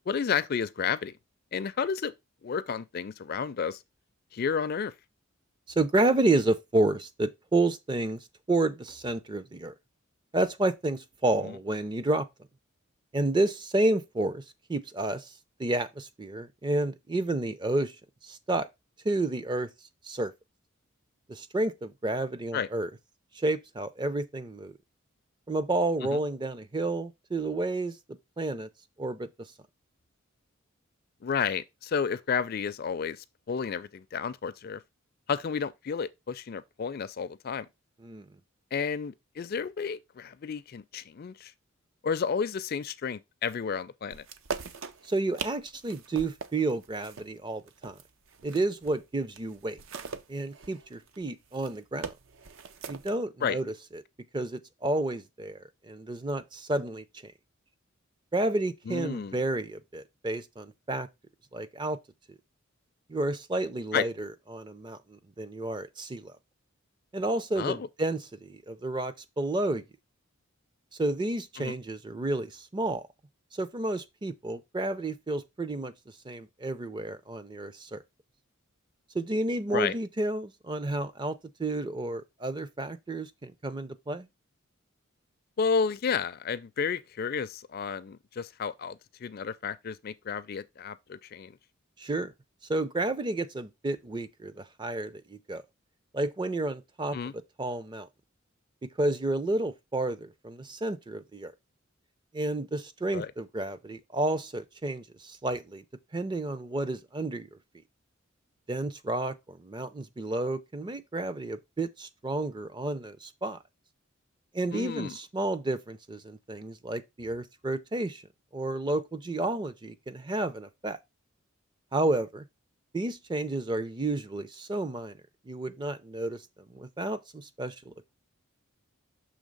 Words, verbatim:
What exactly is gravity? And how does it work on things around us here on Earth? So, gravity is a force that pulls things toward the center of the earth. That's why things fall Hmm. when you drop them. And this same force keeps us, the atmosphere, and even the ocean stuck to the earth's surface. The strength of gravity on Right. earth shapes how everything moves, from a ball Hmm. rolling down a hill to the ways the planets orbit the sun. Right. So if gravity is always pulling everything down towards Earth, how come we don't feel it pushing or pulling us all the time? Hmm. And is there a way gravity can change? Or is it always the same strength everywhere on the planet? So you actually do feel gravity all the time. It is what gives you weight and keeps your feet on the ground. You don't Right. notice it because it's always there and does not suddenly change. Gravity can Hmm. vary a bit based on factors like altitude. You are slightly Right. lighter on a mountain than you are at sea level, and also the Oh. density of the rocks below you. So these Hmm. changes are really small. So for most people, gravity feels pretty much the same everywhere on the Earth's surface. So do you need more Right. details on how altitude or other factors can come into play? Well, yeah, I'm very curious on just how altitude and other factors make gravity adapt or change. Sure. So gravity gets a bit weaker the higher that you go, like when you're on top Hmm. of a tall mountain, because you're a little farther from the center of the Earth. And the Right. strength of gravity also changes slightly depending on what is under your feet. Dense rock or mountains below can make gravity a bit stronger on those spots. And even Hmm. small differences in things like the Earth's rotation or local geology can have an effect. However, these changes are usually so minor you would not notice them without some special equipment.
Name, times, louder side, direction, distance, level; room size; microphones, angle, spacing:
voice 1, 0.1-1.1 1.5-2.1 2.4-3.8 4.3-4.9 11.4-11.5 22.5-22.7 26.1-26.2 31.2-34.8 35.3-37.7 38.7-41.5 42.0-44.2 53.4-53.6 58.9-59.4 63.9-64.1 67.6-67.9 71.6-71.7 79.7-80.0 85.6-91.6 97.1-97.3 103.1-103.3 114.7-115.2, left 6 dB, 45° left, 0.4 m, -31 dB
voice 2, 5.8-8.2 8.5-9.7 10.3-12.3 13.1-14.4 14.7-15.3 15.6-18.0 18.2-18.7 19.0-19.7 20.0-20.3 21.3-22.9 23.3-24.7 25.5-28.7 29.0-29.3 38.0-38.3 45.0-48.0 48.4-49.8 50.3-52.1 52.9-54.0 54.3-57.3 58.3-61.1 61.5-62.0 63.1-66.3 67.1-69.8 71.0-73.0 73.5-75.9 76.2-78.0 79.1-84.3 92.0-92.3 92.7-95.6 96.1-97.2 97.6-98.1 98.8-101.5 102.3-105.8 106.1-107.5 108.7-113.6 114.5-118.2 118.5-121.0 121.9-122.4 122.9-125.1 125.5-126.4 126.7-128.1, right 2 dB, 20° right, 0.5 m, -30 dB
sound 1, 44.1-49.0 49.4-53.1, right 5 dB, 70° right, 0.6 m, -41 dB
6.4 x 3.2 x 5.1 m
head